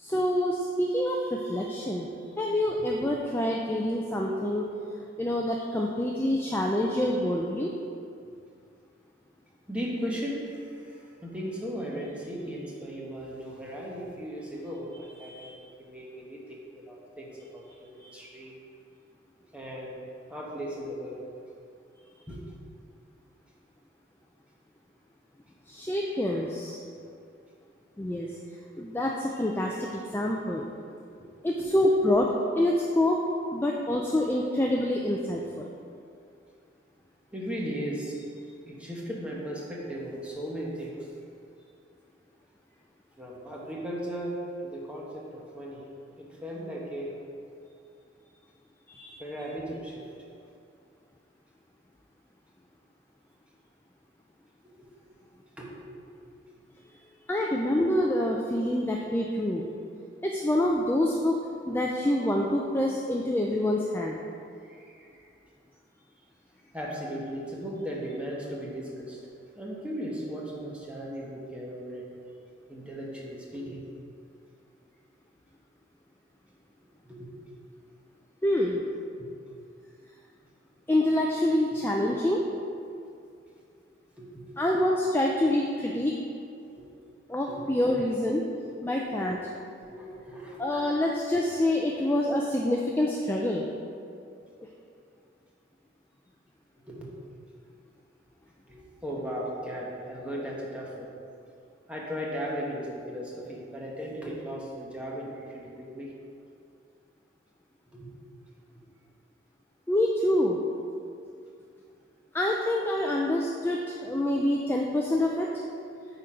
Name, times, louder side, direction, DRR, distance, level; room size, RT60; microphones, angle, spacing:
voice 1, 0.0-2.1 2.4-4.7 5.2-7.7 15.2-15.5 18.0-18.1 25.7-26.8 28.0-28.3 28.8-30.7 31.4-32.3 32.6-33.2 33.5-35.7 48.9-49.2 57.3-59.7 60.2-61.4 61.7-64.2 78.4-78.8 80.9-82.4 84.6-86.1 87.3-88.4 88.8-89.4 90.6-93.6 109.9-110.6 112.3-115.5, left 1 dB, 10° left, -1 dB, 0.3 m, -26 dB
voice 2, 9.7-15.5 15.8-18.5 19.5-20.0 20.3-21.2 22.3-22.4 31.6-31.7 37.3-38.2 38.6-41.1 43.2-45.8 46.2-47.1 49.2-50.0 54.6-55.0 55.6-56.3 64.6-65.2 66.7-69.2 69.5-72.0 72.7-73.8 77.0-77.3 79.2-79.3 84.2-84.4 86.8-86.9 87.5-87.6 88.9-89.3 89.9-90.7 96.9-97.1 98.7-101.1 101.9-106.1 107.9-108.1, equal, 5° right, -4 dB, 1.0 m, -37 dB
8.7 x 3.9 x 4.9 m, 2.4 s
head